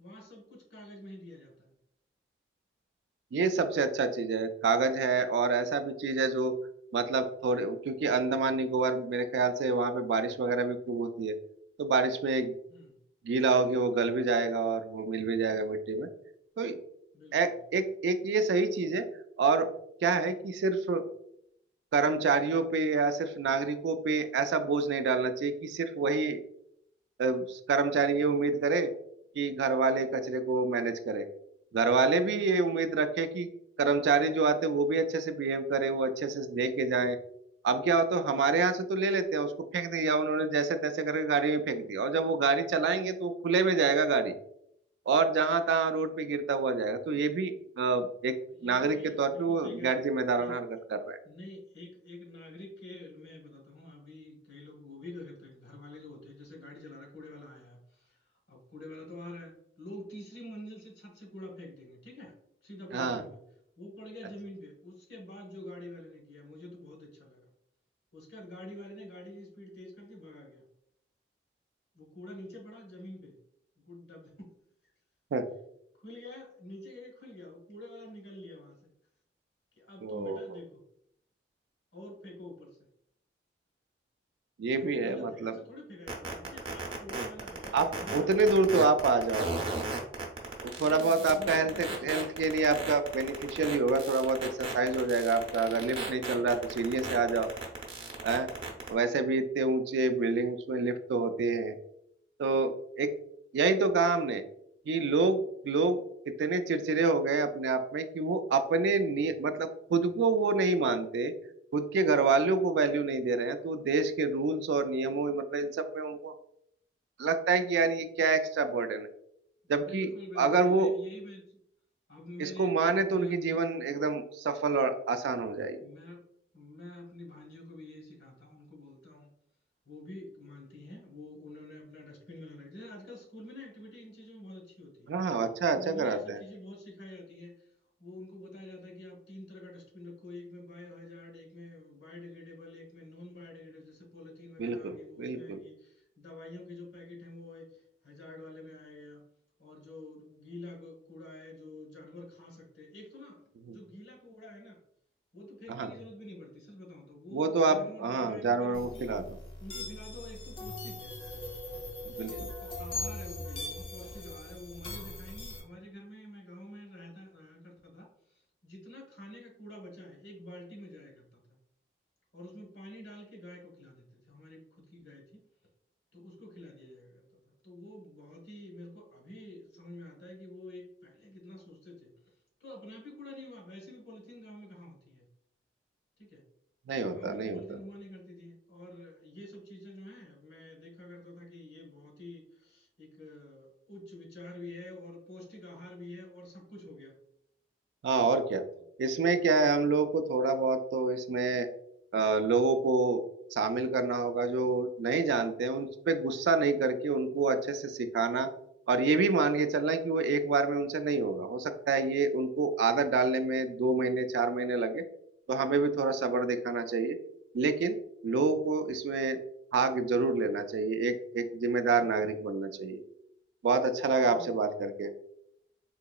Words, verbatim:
वहाँ सब कुछ कागज में ही दिया जाता है। ये सबसे अच्छा चीज है, कागज है। और ऐसा भी चीज है जो मतलब थोड़े, क्योंकि अंडमान निकोबार मेरे ख्याल से वहां पे बारिश वगैरह भी खूब होती है, तो बारिश में एक हम्म। गीला होगी वो गल भी जाएगा और वो मिल भी जाएगा मिट्टी में। तो बिल्कुल। एक एक, एक ये सही चीज है। और क्या है कि सिर्फ कर्मचारियों पे या सिर्फ नागरिकों पे ऐसा बोझ नहीं डालना चाहिए कि सिर्फ वही अ, कर्मचारी ये उम्मीद करे कि घर वाले कचरे को मैनेज करें। घर वाले भी ये उम्मीद रखे कि कर्मचारी जो आते हैं वो भी अच्छे से बिहेव करें, वो अच्छे से दे के जाएं। अब क्या होता है, हमारे यहाँ से तो ले लेते हैं, उसको फेंक दिया उन्होंने जैसे तैसे करके गाड़ी में फेंक दिया, और जब वो गाड़ी चलाएंगे तो वो खुले में जाएगा गाड़ी, और जहां तहां रोड पे गिरता हुआ जाएगा। तो ये भी अ, एक ये नागरिक के ये तौर पे वो ये गैर जिम्मेदाराना एक हरकत कर रहे हैं। नहीं, एक एक नागरिक के मैं बताता हूँ। अभी कई लोग वो भी करते हैं, घर वाले जो होते हैं, जैसे गाड़ी चला रहा है, कूड़े वाला आया है। अब कूड़े वाला तो आ रहा है, लोग तीसरी मंजिल से छत से कूड़ा फेंक देंगे, ठीक है, सीधा डस्टबिन हाँ। में। वो पड़ गया अच्छा। जमीन पे। उसके बाद जो गाड़ी वाले ने किया, मुझे तो बहुत अच्छा लगा। उसके बाद गाड़ी वाले ने गाड़ी की स्पीड तेज कर दी, भगा गया। वो कूड़ा नीचे पड़ा जमीन पे, कूड़- डब्बे खुल गया, नीचे गिर के खुल गया, वो कूड़े वाला निकल लिया वहां से कि अब तुम बेटा तो देखो और फेंको ऊपर से। ये तो भी वो है गलत है, ऐसे मतलब। थोड़ी फेंका जाता है नीचे। आप कूड़े वाले हो, आप उतने दूर तो आप आ जाओ, तो थोड़ा बहुत आपका हेल्थ हेल्थ के लिए आपका बेनिफिशियल ही होगा, थोड़ा बहुत एक्सरसाइज हो जाएगा आपका। अगर लिफ्ट नहीं चल रहा है तो सीढ़ी से आ जाओ। हैं, वैसे भी इतने ऊंचे बिल्डिंग्स में लिफ्ट तो होते हैं। तो एक यही तो कहा हमने कि लोग लोग इतने चिड़चिड़े हो गए अपने आप में कि वो अपने नि- मतलब खुद को वो नहीं मानते, खुद के घर वालों को वैल्यू नहीं दे रहे हैं, तो देश के रूल्स और नियमों मतलब इन सब में उनको लगता है कि यार ये क्या एक्स्ट्रा बर्डन है। जबकि बिल्कुल अगर बिल्कुल। वो मैं यही मैं अब इसको मैं माने तो मैं उनकी जीवन एकदम सफल और आसान हो जाएगी। मैं मैं अपनी भांजियों को भी यही सिखाता हूँ, उनको बोलता हूँ। वो भी मानती हैं, वो उन्होंने अपना डस्टबिन बनाना रख दिया। आजकल स्कूल में ना एक्टिविटी इन चीज़ों में बहुत अच्छी होती है, हाँ हाँ, अच्छा तो अच्छा उनमें ये कराते सब हैं। चीज़ें बहुत सिखाई जाती है। वो उनको बताया जाता है कि आप तीन तरह का डस्टबिन रखो, एक में बायो हजार्ड, एक में बायोडिग्रेडेबल, एक में नॉन बायोडिग्रेडेबल। जैसे पॉलीथीन वगैरह आ बिल्कुल गई वो उसमें बिल्कुल। आएगी, दवाइयों के जो पैकेट हैं वो हजार्ड वाले में आएगा, और जो गीला कू- कूड़ा है जो जानवर खा सकते हैं। एक तो ना, जो गीला कूड़ा है ना, वो तो फेंकने की हाँ, जरूरत भी नहीं पड़ती, सच बताऊं तो वो वो तो आप जानवर जो हाँ गाय वगैरह जानवरों को होती है, खिला दो। उनको खिला दो। एक तो पौष्टिक है, ठीक है, बिल्कुल। और आहार है उनके लिए, बहुत पौष्टिक आहार है। वो मजे से खाएंगी। हमारे घर में, मैं गांव में रहता रहा करता था, जितना खाने का कूड़ा बचा है एक बाल्टी में जाया करता था, और उसमें पानी डाल के गाय को खिला देते थे। हमारी खुद की गाय थी, तो उसको खिला दिया जाया करता था। तो वो बहुत ही मेरे को अभी समझ में आता है कि वो एक पहले कितना सोचते थे। तो अपना भी कूड़ा नहीं हुआ, वैसे भी पॉलीथीन गांव में कहाँ होती है, ठीक है, नहीं गांव होता में तो नहीं पॉलीथीन होता। हुआ नहीं करती थी। और ये सब चीज़ें जो हैं, मैं देखा करता था कि ये बहुत ही एक अ, उच्च विचार भी है, और पौष्टिक आहार भी है, और सब कुछ हो गया। हाँ और क्या। इसमें क्या है, हम लोगों को थोड़ा बहुत तो इसमें अ, लोगों को शामिल करना होगा जो नहीं जानते हैं, उन पे गुस्सा नहीं करके उनको अच्छे से सिखाना। और ये भी मान के चलना कि वो एक बार में उनसे नहीं होगा, हो सकता है ये उनको आदत डालने में दो महीने चार महीने लगे, तो हमें भी थोड़ा सब्र दिखाना चाहिए। लेकिन लोगों को इसमें भाग जरूर लेना चाहिए, एक एक जिम्मेदार नागरिक बनना चाहिए। बहुत अच्छा लगा आपसे बिल्कुल। बात करके।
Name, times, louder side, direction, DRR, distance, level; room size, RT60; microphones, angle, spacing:
voice 1, 0.0-1.7 12.7-13.0 17.1-17.7 32.1-32.9 48.2-50.0 50.4-50.6 51.2-62.4 62.6-63.4 63.8-67.5 68.1-70.7 71.9-73.4 73.8-74.5 75.9-78.9 79.8-80.8 81.9-82.7 84.7-88.6 90.6-92.2 119.6-121.6 122.1-123.7 125.8-126.2 126.5-129.3 129.9-135.2 135.7-137.7 138.0-149.2 149.6-154.8 155.3-159.3 159.6-161.2 162.1-171.4 172.3-175.4 176.1-182.1 182.6-185.3 186.2-186.4 187.0-197.2 224.3-224.8, left 1 dB, 80° left, 1 dB, 1.1 m, -48 dB
voice 2, 3.3-6.5 6.9-11.3 11.8-12.5 13.2-16.1 16.6-16.8 17.3-19.0 19.4-19.7 20.0-21.0 21.9-26.4 27.2-28.9 29.4-31.3 31.7-33.5 33.8-37.2 37.6-44.3 45.1-48.4 48.6-51.2 62.9-63.2 75.3-75.5 80.0-80.4 84.6-85.5 87.7-89.5 90.6-97.5 98.2-98.5 98.9-101.8 102.4-103.1 103.5-104.4 104.9-106.0 106.3-111.3 111.7-116.3 117.2-119.1 119.7-120.1 120.4-120.9 122.4-125.8 135.1-136.4 144.6-145.6 155.7-155.9 157.3-159.2 162.1-162.3 186.9-187.6 198.0-198.6 199.0-201.7 202.1-203.2 203.5-208.5 208.9-215.0 215.5-217.2 217.5-218.0 218.2-219.4 219.7-223.0 223.6-225.1, right 4 dB, 85° right, 10 dB, 0.3 m, -27 dB
sound 1, 86.1-98.9, right 3 dB, 30° right, 0.5 m, -35 dB
sound 2, 158.7-165.6, left 2 dB, 30° left, 0.5 m, -40 dB
3.8 x 2.8 x 2.3 m, 0.73 s
head